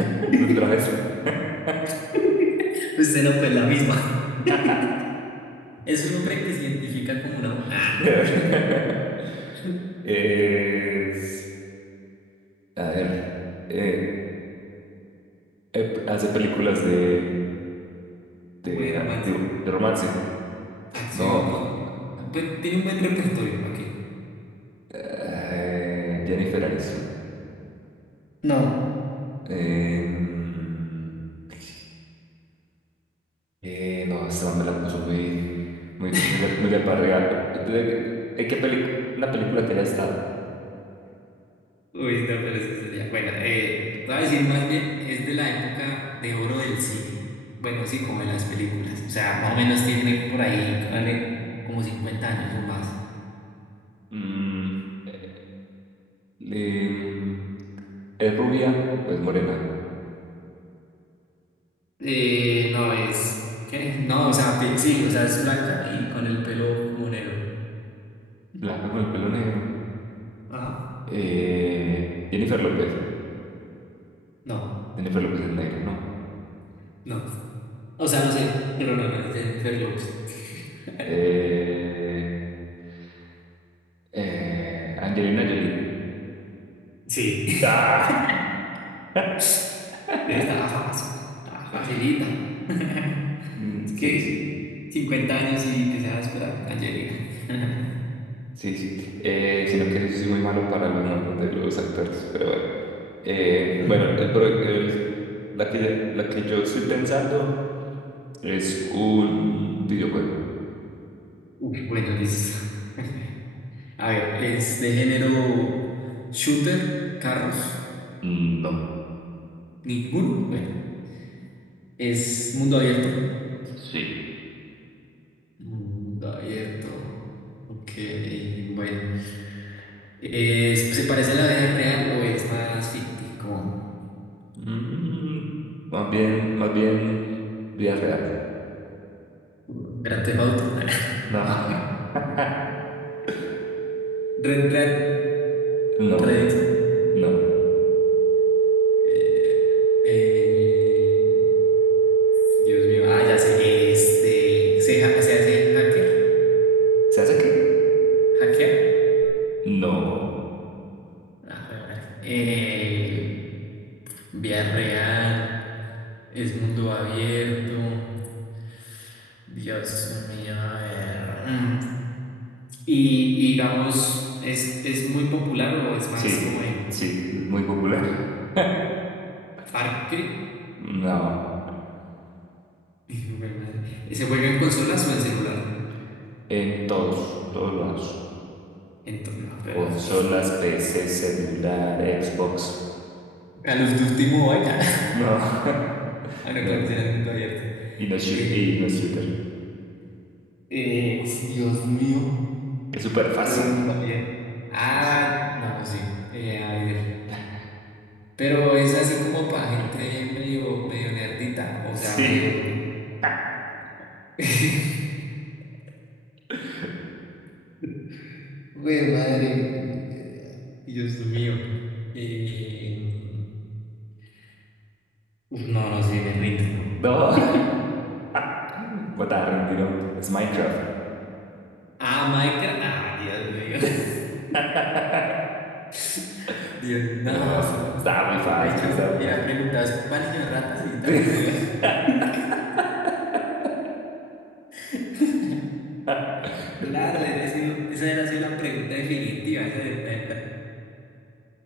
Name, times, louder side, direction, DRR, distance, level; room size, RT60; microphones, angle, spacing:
voice 1, 0.2-0.8 1.3-1.4 1.7-1.8 4.5-4.6 6.0-6.1 7.6-8.8 9.2-9.6 10.0-11.4 12.8-13.2 13.7-14.0 15.7-17.3 18.6-19.4 19.7-20.1 20.9-21.4 24.9-27.0 29.5-31.1 31.6-31.7 33.6-35.6 36.0-37.9 38.4-38.8 39.2-40.1 54.1-54.8 56.4-57.4 58.2-58.8 59.1-59.6 68.6-69.6 71.1-72.9 75.0-76.0 81.1-82.3 84.1-85.7 87.6-88.1 89.1-89.3 90.1-90.4 91.7-92.0 93.6-94.2 98.6-102.6 103.2-105.0 105.5-107.5 108.4-110.3 118.2-118.8 123.8-124.0 134.6-135.4 135.9-137.2 137.8-138.2 141.3-141.8 142.3-142.5 143.3-143.6 146.0-146.3 147.1-147.4 157.1-157.5 159.6-160.3 176.2-176.4 176.9-178.2 178.6-178.7 180.8-181.4 186.5-188.1 189.7-192.7 195.1-195.8 196.2-196.9 198.0-199.3 202.9-203.7 204.9-205.0 207.3-207.7 212.0-212.4 213.2-213.3 216.5-216.9 227.0-227.5 228.3-228.4 228.7-230.7 233.7-233.9 234.5-234.8 235.1-235.2 236.5-236.8 237.3-237.6 238.0-239.3 241.0-241.4 241.8-241.9 242.8-243.1 243.6-243.7 246.1-246.2 246.4-246.7, right 1 dB, 30° right, -1 dB, 2.1 m, -24 dB
voice 2, 2.2-4.1 4.4-4.7 5.9-8.4 9.5-9.8 18.6-19.2 20.9-21.8 22.2-23.9 28.4-28.7 36.1-36.6 41.9-43.8 44.1-47.2 47.6-51.2 51.7-52.9 62.0-63.3 63.7-67.3 68.5-68.6 70.5-70.8 74.4-74.7 77.0-77.2 78.0-81.2 87.1-87.8 88.2-88.4 89.4-89.6 90.3-91.0 91.5-92.3 92.7-93.7 94.0-94.2 94.9-97.9 103.8-104.2 111.6-112.7 113.0-113.3 114.0-116.9 117.2-117.8 119.8-120.7 121.2-121.3 122.0-123.2 125.6-127.2 127.9-129.9 130.2-133.8 139.7-141.4 141.7-141.8 144.4-145.0 146.1-146.5 149.0-149.6 150.0-151.5 152.6-156.1 158.3-158.8 161.4-163.4 164.3-165.5 166.3-168.1 168.7-171.8 172.9-176.8 179.7-180.3 183.1-185.6 189.0-190.2 193.6-195.2 196.4-198.9 200.7-202.3 203.4-204.3 204.7-207.0 208.4-212.6 214.4-215.1 217.8-220.6 220.9-221.6 222.1-223.5 225.5-226.9 227.4-227.5 232.0-233.9 235.9-238.0 238.4-241.6 242.1-242.2 244.7-245.6 246.8-250.3, left 1 dB, 45° left, -3 dB, 2.5 m, -25 dB
sound 1, 142.2-159.2, right 6 dB, 65° left, 2.9 m, -19 dB
12.5 x 11.5 x 7.4 m, 2.6 s
head